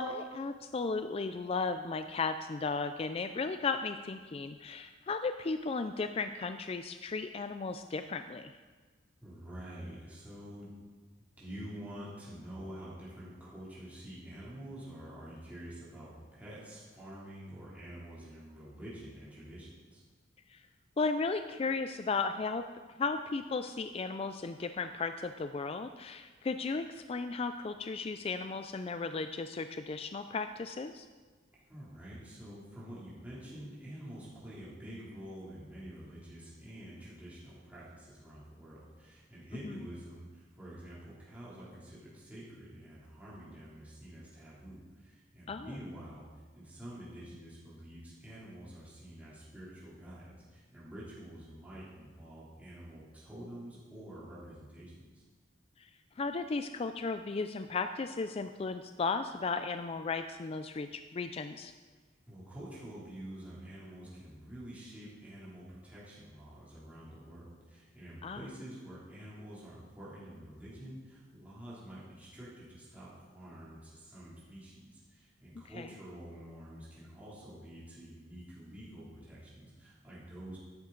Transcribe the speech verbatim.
I absolutely love my cats and dog, and it really got me thinking, how do people in different countries treat animals differently? Right. So, do you want to know how different cultures see animals, or are you curious about pets, farming, or animals in religion and traditions? Well, I'm really curious about how how people see animals in different parts of the world. Could you explain how cultures use animals in their religious or traditional practices? All right. So, from what you mentioned, animals play a big role in many religious and traditional practices around the world. In Hmm. Hinduism, for example, cows are considered sacred and harming them is seen as taboo. And Oh, meanwhile, in some indigenous beliefs, animals are seen as spiritual guides, and rituals might involve animal totems or representations. how do these cultural views and practices influence laws about animal rights in those reg- regions? Well, cultural views on animals can really shape animal protection laws around the world. And in Ah. places where animals are important in religion, laws might be stricter to stop harm to some species. And Okay. cultural norms can also lead to unique legal protections, like those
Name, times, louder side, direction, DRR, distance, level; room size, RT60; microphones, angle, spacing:
voice 1, 0.0-8.5 20.5-20.6 21.0-22.6 23.0-31.1 39.6-39.7 45.5-45.8 55.8-55.9 56.2-61.7 68.2-68.4 75.8-75.9, left 4 dB, 30° left, 9 dB, 0.3 m, -35 dB
voice 2, 9.2-10.7 11.2-20.0 31.7-46.3 46.5-55.2 62.2-80.6, right 1 dB, 10° right, -9 dB, 3.0 m, -48 dB
13.0 x 10.5 x 3.9 m, 1.4 s
head